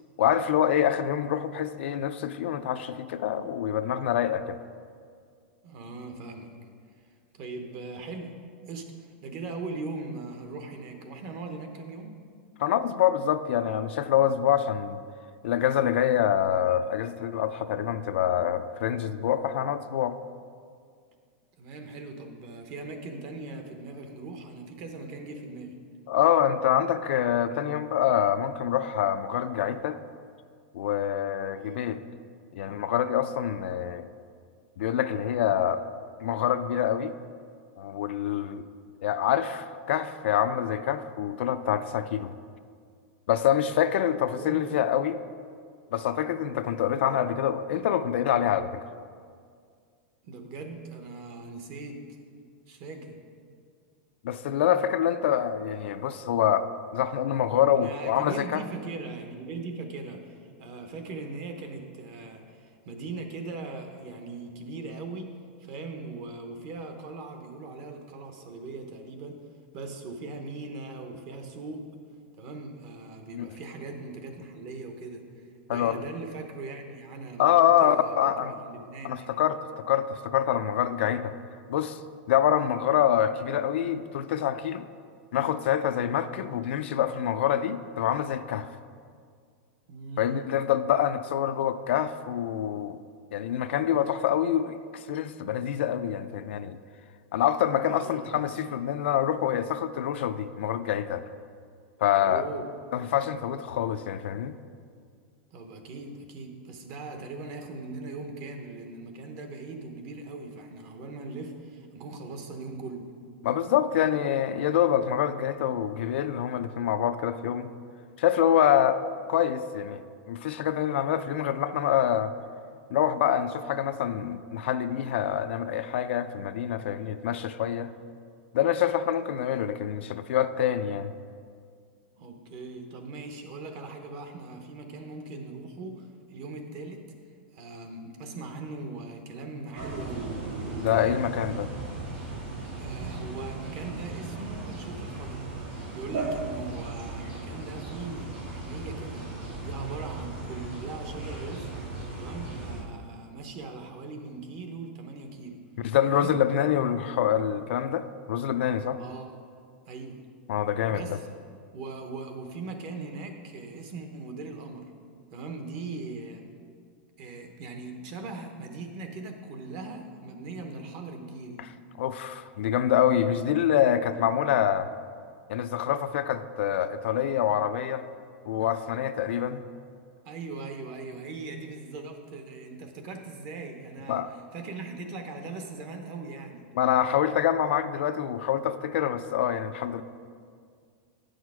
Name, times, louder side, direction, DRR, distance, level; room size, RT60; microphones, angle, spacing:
voice 1, 0.2-4.6 12.6-15.0 15.4-20.2 26.1-30.0 30.7-32.0 32.5-34.1 34.8-35.8 36.2-37.1 37.8-38.6 39.0-42.3 43.3-45.2 45.9-48.7 54.2-56.7 56.9-58.6 73.3-73.5 75.7-76.0 77.4-78.5 79.0-81.3 81.7-82.0 82.3-84.9 85.3-88.7 90.2-93.0 93.3-96.8 97.3-101.2 102.0-102.5 102.9-104.6 113.4-117.7 118.2-119.0 119.3-120.0 120.3-122.3 122.9-127.9 128.5-131.1 140.8-141.7 155.8-159.0 160.5-161.2 172.0-174.9 175.5-178.1 178.5-179.6 184.1-184.3 186.8-190.0, left 10 dB, 75° left, 11 dB, 0.4 m, -26 dB
voice 2, 5.6-6.5 7.3-8.4 8.6-12.2 21.6-25.8 31.5-31.9 44.3-44.9 50.2-52.0 52.7-53.2 57.8-69.4 69.7-71.9 72.4-79.4 89.9-90.5 97.9-98.4 102.1-102.6 105.5-113.1 129.5-129.7 132.2-137.0 137.5-140.3 142.8-145.5 145.9-151.7 152.1-155.6 156.0-156.4 159.0-159.5 159.9-160.2 160.9-161.2 161.7-164.9 165.3-166.5 167.2-171.6 180.2-186.7, right 3 dB, 35° right, 5 dB, 0.9 m, -40 dB
sound 1, 139.7-152.8, right 3 dB, 85° right, 2.6 m, -36 dB
8.9 x 6.4 x 4.8 m, 2.1 s
supercardioid pair, 165°, 6 cm